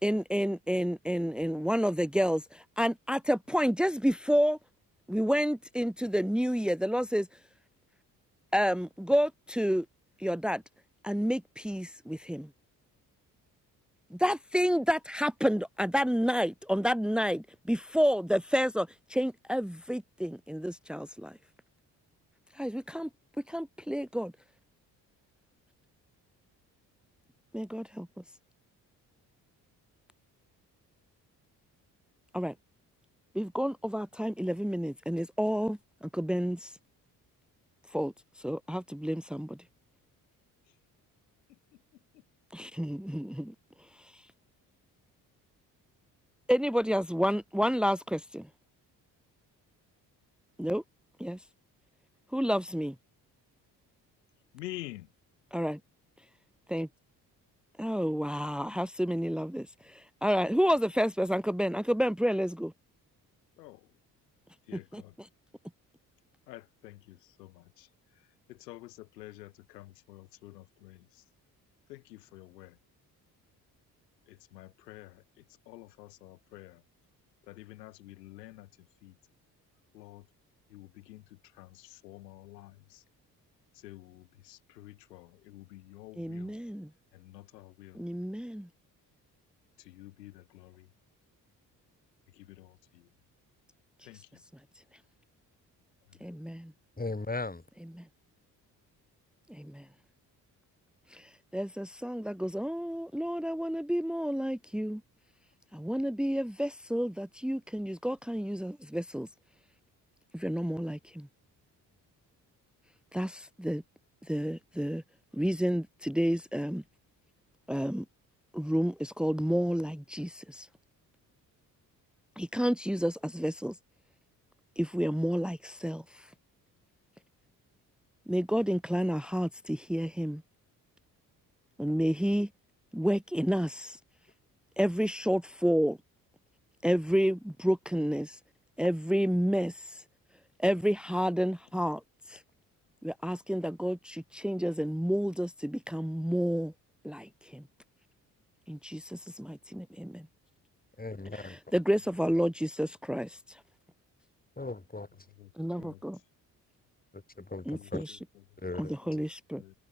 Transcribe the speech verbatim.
in, in, in, in, in one of the girls. And at a point, just before we went into the new year, the Lord says, um, go to your dad and make peace with him. That thing that happened at that night, on that night, before the first of, changed everything in this child's life. Guys, we can't, we can't play God. May God help us. All right. We've gone over our time, eleven minutes, and it's all Uncle Ben's fault. So I have to blame somebody. Anybody has one one last question? No? Yes? Who loves me? Me. All right. Thank Oh, wow. I have so many lovers. All right. Who was the first person? Uncle Ben. Uncle Ben, pray and let's go. Oh, dear God. I thank you so much. It's always a pleasure to come before your throne of grace. Thank you for your word. It's my prayer. It's all of us our prayer that even as we learn at your feet, Lord, you will begin to transform our lives. So it will be spiritual. It will be your Amen. Will and not our will. Amen. To you be the glory. We give it all to you. Thank Jesus' you. Amen. Amen. Amen. Amen. There's a song that goes, oh, Lord, I want to be more like you. I want to be a vessel that you can use. God can't use us as vessels if you're not more like him. That's the the the reason today's um um room is called More Like Jesus. He can't use us as vessels if we are more like self. May God incline our hearts to hear him. And may he work in us every shortfall, every brokenness, every mess, every hardened heart. We're asking that God should change us and mold us to become more like him. In Jesus' mighty name, amen. Amen. The grace of our Lord Jesus Christ, oh God, the love of God, and fellowship of the Holy Spirit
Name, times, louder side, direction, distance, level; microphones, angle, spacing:
voice 1, 0.0-4.6 5.1-7.3 8.5-9.9 10.2-10.6 11.0-12.5 14.1-21.4 22.6-23.1 23.5-24.3 27.5-28.1 32.3-32.5 33.3-36.7 37.9-38.1 38.4-39.6 42.5-43.5 46.5-48.5 50.6-50.8 51.2-51.4 52.3-52.9 55.5-55.8 56.7-56.9 57.8-62.7 64.7-65.3 86.2-86.9 88.0-88.7 96.2-96.7 99.5-99.8 101.1-105.0 105.7-109.3 110.3-111.3 113.1-113.8 114.3-115.0 115.3-116.8 117.7-118.0 118.5-120.7 122.4-123.7 124.8-126.2 128.3-130.4 131.8-132.5 132.9-134.0 134.8-136.0 136.8-138.4 138.8-140.0 140.6-142.0 142.3-142.4 143.0-146.7 147.0-147.6 148.7-150.3 151.3-153.4 155.6-156.2 157.7-158.1 158.8-159.6, equal, ahead, 2.1 m, -30 dB
voice 2, 54.5-55.1 63.6-63.8 64.7-65.1 66.5-67.9 68.5-71.2 71.9-72.8 74.3-75.2 75.7-76.8 77.5-78.7 79.0-79.1 79.9-80.3 80.7-83.0 83.7-86.6 87.1-88.0 89.8-90.9 92.3-93.1 94.1-94.4 96.2-96.4 155.8-156.0 157.7-158.2 159.6-159.7, left 17 dB, 75° left, 7.4 m, -49 dB
voice 3, 97.0-97.6 151.0-151.6 154.6-155.1 157.1-157.6 157.9-158.0 158.6-159.0, left 3 dB, 15° left, 6.4 m, -37 dB
figure-of-eight pair, 45°, 49 cm